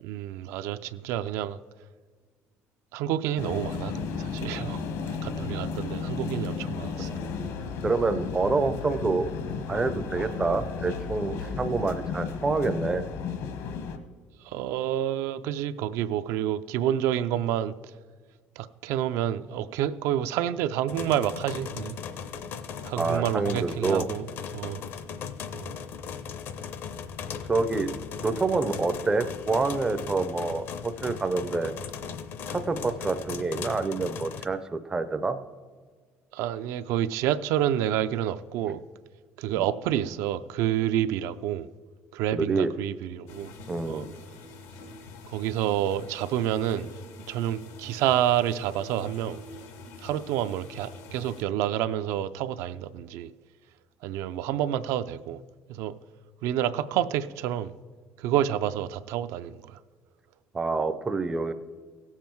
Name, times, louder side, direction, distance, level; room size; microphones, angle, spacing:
voice 1, 0.0-1.6 2.9-7.1 14.4-17.7 18.6-22.0 22.8-24.3 24.5-24.8 25.5-25.7 36.3-38.8 39.4-41.7 42.1-43.5 43.9-44.0 45.3-46.9 47.3-49.4 50.0-53.3 54.0-55.4 55.7-55.9 56.4-57.7 58.2-59.8, right 11 dB, 70° right, 0.4 m, -28 dB
sound 1, 3.4-14.0, left 5 dB, 65° left, 1.0 m, -34 dB
voice 2, 7.8-9.3 9.7-13.1 23.0-24.1 27.5-27.9 28.2-31.7 32.5-35.4 42.3-42.7 43.7-44.1 60.5-61.5, right 3 dB, 15° right, 0.4 m, -27 dB
sound 2, 20.9-34.5, left 7 dB, 45° left, 0.6 m, -37 dB
sound 3, 43.3-51.4, left 2 dB, 90° left, 1.2 m, -46 dB
16.5 x 7.3 x 4.5 m
cardioid pair, 175°, 5 cm